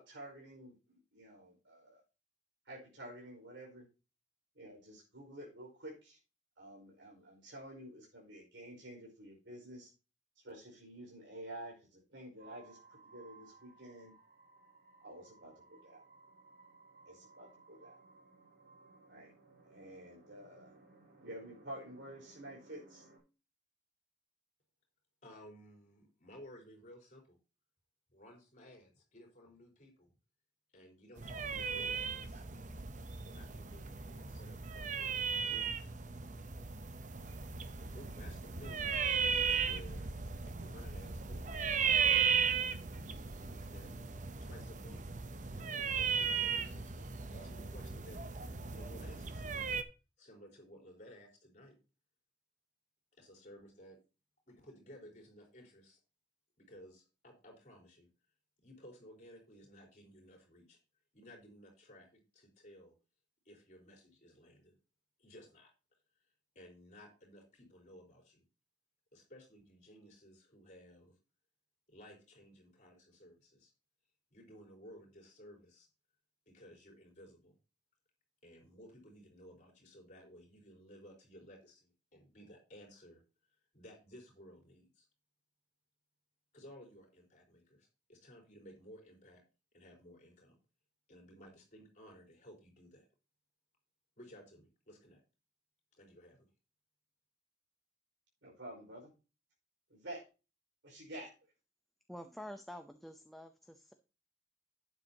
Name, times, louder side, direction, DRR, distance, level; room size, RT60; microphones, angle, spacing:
voice 1, 0.0-2.0 2.6-3.9 4.5-6.2 6.6-9.9 10.4-14.1 15.0-16.0 17.0-18.0 19.1-19.3 19.7-20.7 21.2-23.1 98.4-99.1 99.9-100.2 100.8-101.3, right 1 dB, 85° right, -1 dB, 5.1 m, -50 dB
Someones in your house, 12.4-23.2, right 3 dB, 60° right, 5.7 m, -61 dB
voice 2, 25.2-27.4 28.1-30.1 30.7-32.4 33.3-36.0 37.8-39.1 39.6-40.1 40.5-42.2 43.3-43.9 44.4-45.0 45.5-48.2 48.6-49.5 50.2-51.8 53.2-54.0 54.5-56.0 56.6-58.1 58.6-60.8 61.1-62.9 63.4-64.7 65.2-65.7 66.5-68.4 69.1-71.2 71.9-73.7 74.3-75.9 76.5-77.5 78.4-83.2 83.7-85.1 86.5-89.4 89.7-90.6 91.1-93.1 94.2-95.2 96.0-96.5, equal, 40° left, 2 dB, 4.4 m, -57 dB
sound 1, 31.2-49.8, right 6 dB, 40° right, 0.8 m, -36 dB
voice 3, 102.1-103.9, equal, ahead, 6 dB, 0.6 m, -48 dB
12.0 x 9.2 x 2.9 m, 0.31 s
head